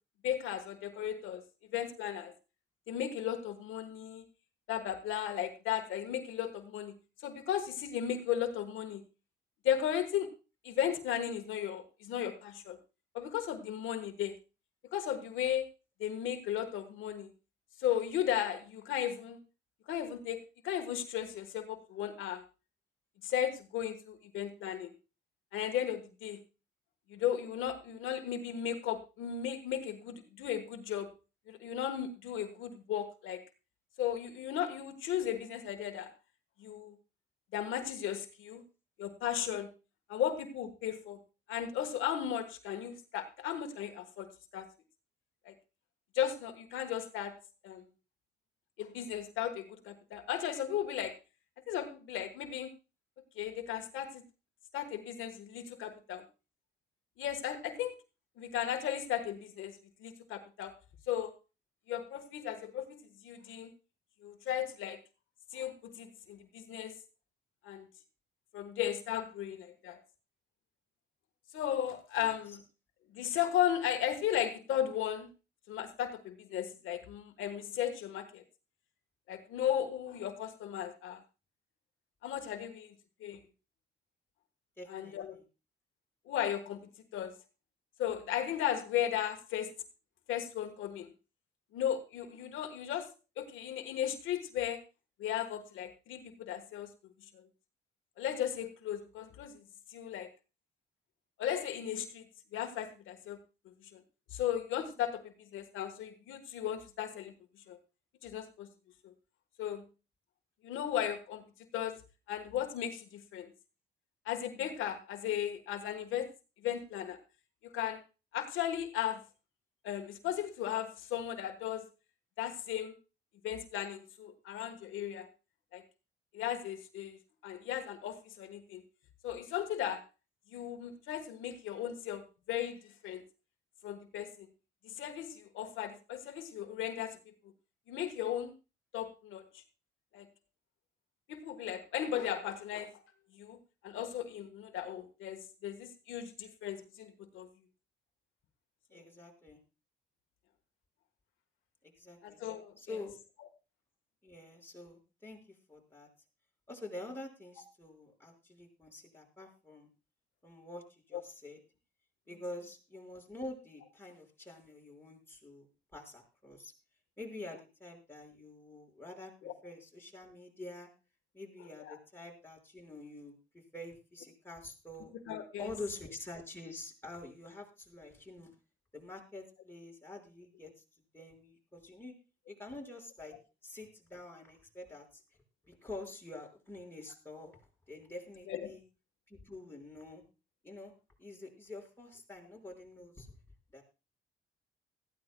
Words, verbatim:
bakers or decorators, event planners, they make a lot of money, blah blah blah, like that. They make a lot of money. So because you see they make a lot of money, decorating event planning is not your is not your passion. But because of the money there, because of the way they make a lot of money, so you that you can't even you can't even take you can't even stress yourself up to one hour. You decide to go into event planning, and at the end of the day, you don't you will not you will not maybe make up make make a good do a good job. You you will not do a good work, like, so you you not you will choose a business idea that you that matches your skill, your passion, and what people will pay for, and also how much can you start how much can you afford to start with. Like, just not you can't just start um a business without a good capital. Actually, some people be like, I think some people be like, maybe okay, they can start it start a business with little capital. Yes, I, I think we can actually start a business with little capital. So your profit, as your profit is yielding, you try to like still put it in the business, and from there start growing like that. So um the second, I, I feel like the third one to ma- start up a business is like mm, um, research your market. Like, know who your customers are, how much are they willing to pay, and um, Definitely. who are your competitors. So I think that's where that first first one come in. No, you you don't you just okay in a, in a street where we have up to like three people that sells provisions. Or let's just say clothes, because clothes is still like, or let's say in a street we have five people that sell provision. So you want to start up a business now. So you too want to start selling provision, which is not supposed to be so. So you know who are your competitors and what makes you different. As a baker, as a as an event event planner, you can actually have um, it's possible to have someone that does that same event planning too around your area. Like, he has a, a and he has an office or anything. So it's something that you try to make your own self very different from the person. The service you offer, the service you render to people, you make your own top notch. Like, people will be like, anybody that patronize you and also him know that, oh, there's there's this huge difference between the both of you. So Exactly. yeah. And Exactly. so So yes. yeah, so thank you for that. Also, there are other things to actually consider apart from from what you just said, because you must know the kind of channel you want to pass across. Maybe you are the type that you rather prefer social media. Maybe you are the type that you know you prefer physical store. All those Yes. researches, uh, you have to like you know the marketplace. How do you get to them? Because you need you cannot just like sit down and expect that because you are opening a store, then Yeah. definitely people will know. You know, it's, it's your first time. Nobody knows that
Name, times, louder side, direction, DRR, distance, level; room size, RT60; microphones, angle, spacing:
voice 1, 0.2-1.4 1.7-2.3 2.9-4.2 4.7-6.9 7.2-9.0 9.6-10.3 10.6-12.8 13.1-14.3 14.9-15.7 16.0-17.3 17.8-19.4 19.9-22.4 23.2-24.9 25.5-26.4 27.1-31.1 31.5-33.4 34.0-36.1 36.6-36.9 37.5-38.6 39.0-39.7 40.1-41.2 41.5-44.7 45.4-45.5 46.1-47.4 47.6-47.8 48.8-51.1 51.7-52.7 53.4-54.2 54.7-56.2 57.2-57.9 58.4-60.7 61.1-61.3 61.9-63.7 64.2-65.0 65.5-67.0 67.6-67.8 68.5-70.0 71.5-72.6 73.1-75.3 75.7-78.4 79.3-81.2 82.2-82.9 83.2-83.4 84.9-85.4 86.3-86.8 87.1-87.4 88.0-89.7 90.3-91.1 91.7-93.1 93.4-94.8 95.2-96.9 97.3-97.4 98.2-99.5 99.9-100.3 101.4-102.2 102.5-103.4 103.6-104.0 104.3-107.3 107.7-107.8 108.2-108.7 109.0-109.1 109.6-109.9 110.6-111.4 111.7-111.9 112.3-113.5 114.2-116.3 116.6-117.2 117.7-118.0 118.3-119.2 119.8-121.8 122.4-122.9 123.4-125.3 125.7-125.8 126.3-127.2 127.4-128.8 129.2-130.0 130.5-133.2 133.8-134.5 134.8-137.2 137.9-138.5 138.9-139.4 140.1-140.3 141.3-143.0 143.4-143.6 143.8-147.5 152.2-152.7 169.4-169.5 171.8-172.0 175.3-175.7 188.5-188.7, left 10 dB, 85° left, 6 dB, 1.3 m, -35 dB
voice 2, 72.2-72.6 84.8-85.4 148.9-149.6 151.8-152.4 152.8-153.2 154.2-156.1 156.7-159.9 160.4-161.6 162.3-166.7 167.2-170.9 171.3-175.1 175.6-178.5 178.9-180.8 181.1-182.1 182.5-183.4 183.6-185.2 185.6-187.6 187.9-188.8 189.3-190.2 190.6-190.9 191.2-193.3 193.7-193.8, left 2 dB, 10° left, -1 dB, 5.3 m, -47 dB
19.5 x 14.0 x 2.2 m, 0.30 s
cardioid pair, 90°, 20 cm